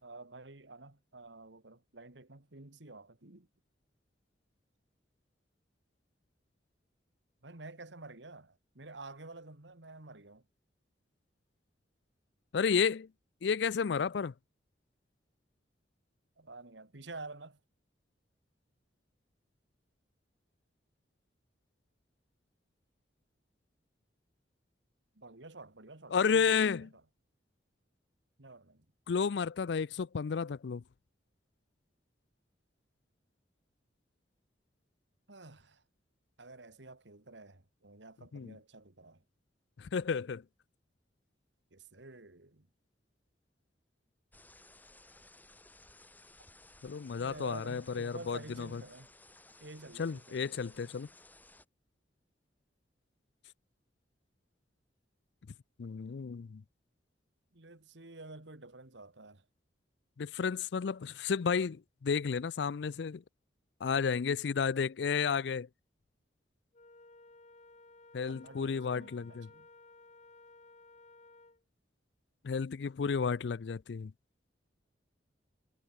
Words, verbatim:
अ, भाई आना, अ, वो करो, लाइन फेंकना, फिनिक्स ही है वहाँ पे। भाई मैं कैसे मर गया? मेरे आगे वाला बंदा है, मैं मर गया हूँ। अरे ये ये कैसे मरा पर? पता नहीं यार, पीछे आया बंदा। बढ़िया शॉट, बढ़िया शॉट, अरे बढ़िया शॉट, बढ़िया शॉट। Never mind. क्लो मरता था, एक सौ पंद्रह था क्लो। अगर ऐसे ही आप खेलते रहे तो मुझे आपका करियर अच्छा दिख रहा है। Yes sir. चलो मजा तो आ रहा है पर यार एक और बहुत साइड दिनों चेंज बाद। कर रहे हैं, ए चलते चल हैं। ए चलते चलो। हम्म। लेट्स सी अगर कोई डिफरेंस आता है। डिफरेंस मतलब सिर्फ भाई देख लेना सामने से आ जाएंगे सीधा, देख ए आ गए। हेल्थ करना पूरी डीप वाट स्मोक लग जाए। एक्चुअली। हेल्थ की पूरी वाट लग जाती है।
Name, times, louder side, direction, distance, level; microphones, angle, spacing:
voice 1, 0.0-3.5 7.4-10.4 16.4-17.6 25.1-27.0 28.4-28.9 35.3-35.8 36.4-39.2 41.7-42.7 47.2-49.1 49.6-50.9 57.5-59.5 68.3-69.7, right 2 dB, 75° right, 2.2 m, -50 dB
voice 2, 12.5-13.1 13.4-14.3 26.1-26.9 29.1-30.8 38.3-38.6 39.8-40.4 46.8-48.8 50.0-51.1 55.8-56.6 60.2-63.2 63.8-65.7 68.1-69.5 72.4-74.1, left 6 dB, 65° left, 0.4 m, -32 dB
sound 1, 44.3-51.6, left 2 dB, 10° left, 3.7 m, -58 dB
Wind instrument woodwind instrument, 66.7-71.6, left 3 dB, 40° left, 2.4 m, -57 dB
head